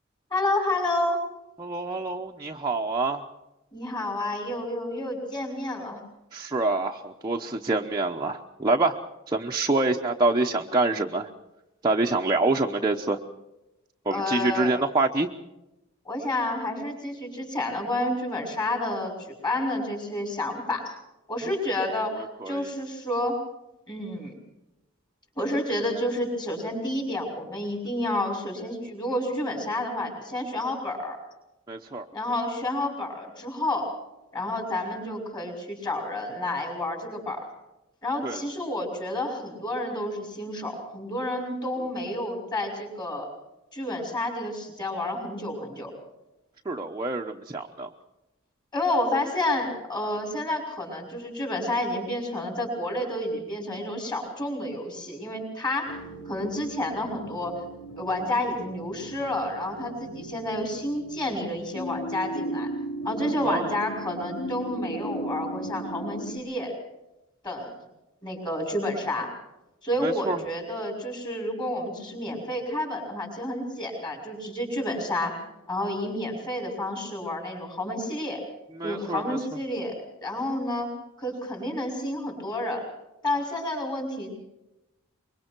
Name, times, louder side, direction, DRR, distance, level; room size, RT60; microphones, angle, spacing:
voice 1, 0.3-1.2 3.7-6.0 14.1-14.7 16.0-19.1 19.4-20.9 21.3-23.4 23.9-24.3 25.4-31.2 32.1-33.9 34.3-37.5 38.0-43.3 43.7-45.9 48.7-56.0 56.2-57.6 58.0-62.7 63.0-66.7 67.4-67.7 68.2-69.3 69.8-75.4 75.7-78.4 78.8-79.9 80.2-82.8 83.2-84.3, left 1 dB, 20° left, 2 dB, 6.3 m, -30 dB
voice 2, 1.6-3.2 6.3-9.0 9.3-11.3 11.8-13.2 14.1-15.3 22.1-22.7 31.7-32.0 38.2-38.4 46.7-47.9 63.4-63.8 70.0-70.4 78.8-79.4, right 2 dB, 20° right, 0 dB, 0.9 m, -26 dB
sound 1, 55.9-66.4, right 1 dB, 90° left, 3.6 m, -37 dB
24.5 x 23.5 x 4.6 m, 0.94 s
head